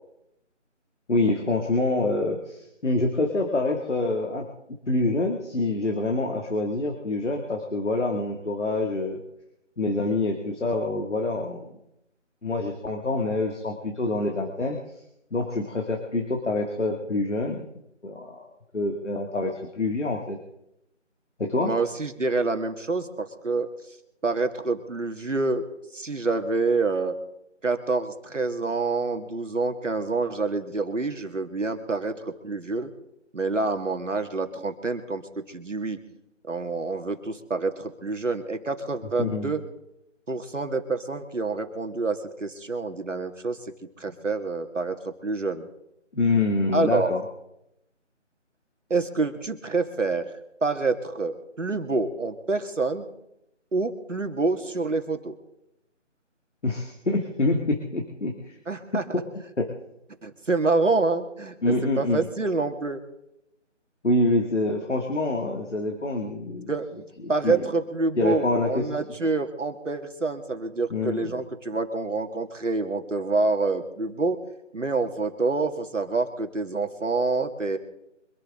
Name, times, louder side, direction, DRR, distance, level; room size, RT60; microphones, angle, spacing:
voice 1, 1.1-4.5 4.9-9.2 9.8-11.8 12.4-14.8 15.3-17.7 18.0-18.4 18.7-20.4 21.4-21.7 39.2-39.5 46.1-47.2 56.6-58.6 59.1-59.2 59.6-59.7 61.6-62.3 64.0-66.7 67.2-67.6 68.2-68.9 69.2-69.3 70.9-71.3, left 2 dB, 70° left, 2 dB, 2.5 m, -26 dB
voice 2, 21.6-23.7 24.2-25.7 25.9-27.1 27.6-32.9 33.3-35.2 35.5-36.0 36.4-39.6 40.3-43.6 44.0-44.9 45.2-45.7 46.7-47.1 48.9-50.3 50.6-53.1 53.7-55.3 58.7-59.0 60.2-61.5 62.0-63.0 66.7-66.9 67.3-74.4 74.7-77.8, right 3 dB, 75° right, 6 dB, 2.4 m, -27 dB
25.0 x 12.0 x 3.8 m, 0.82 s
figure-of-eight pair, 165°, 37 cm